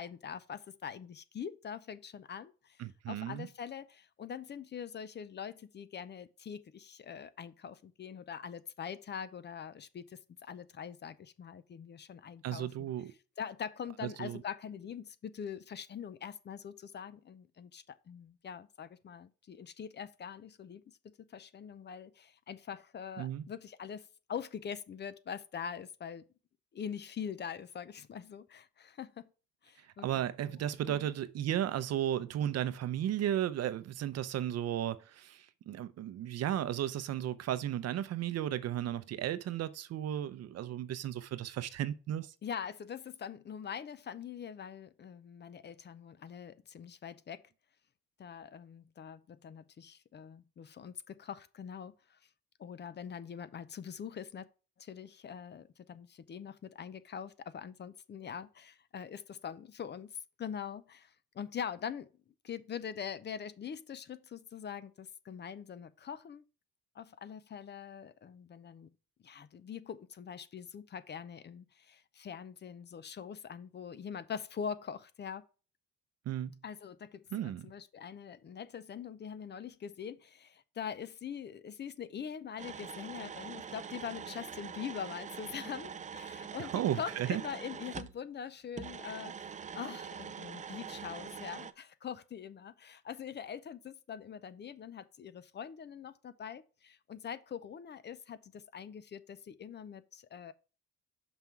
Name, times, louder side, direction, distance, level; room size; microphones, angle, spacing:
voice 1, 0.0-12.9 13.4-26.2 26.7-29.3 29.6-30.1 30.5-30.6 30.9-31.1 42.4-47.4 48.2-52.2 52.6-54.5 54.8-62.1 62.4-66.4 66.9-68.9 69.2-75.4 76.6-100.5, left 7 dB, 35° left, 0.6 m, -43 dB
voice 2, 2.8-3.5 12.4-13.1 14.2-14.4 23.2-23.4 30.0-42.3 76.3-76.6 77.3-77.7 86.7-87.4, right 11 dB, 60° right, 0.7 m, -34 dB
sound 1, 82.6-88.2 88.8-91.7, right 7 dB, 25° right, 0.5 m, -44 dB
6.0 x 5.6 x 4.5 m
cardioid pair, 120°, 29 cm